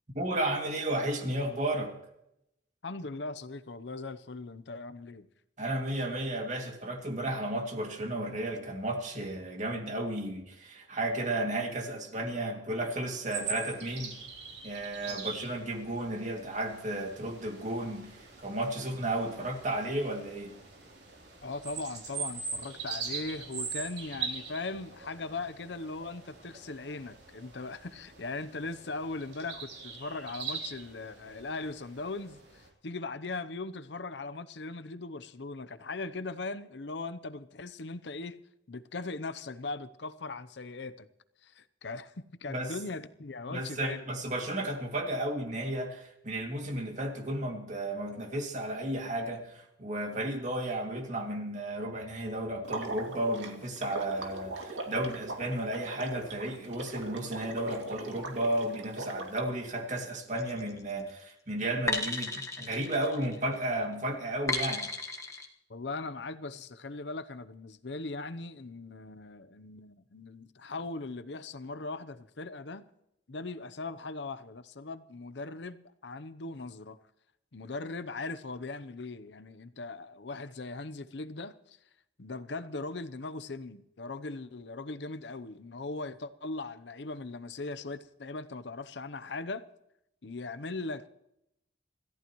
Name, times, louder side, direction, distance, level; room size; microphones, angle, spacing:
voice 1, 0.1-1.9 5.6-14.2 14.6-20.5 42.5-42.8 43.5-64.9, right 1 dB, 40° right, 2.5 m, -33 dB
voice 2, 2.8-5.3 15.1-15.2 21.4-38.4 38.7-41.1 41.4-44.0 65.7-72.8 73.3-77.0 77.5-81.8 82.2-89.7 90.2-91.1, left 3 dB, 65° left, 0.8 m, -39 dB
sound 1, 13.3-32.7, right 5 dB, 60° right, 3.5 m, -42 dB
Water / Liquid, 52.6-59.4, right 2 dB, 80° right, 2.4 m, -41 dB
sound 2, 60.4-60.8 61.9-63.5 64.5-65.5, left 2 dB, 15° left, 1.4 m, -34 dB
26.5 x 14.5 x 3.1 m
head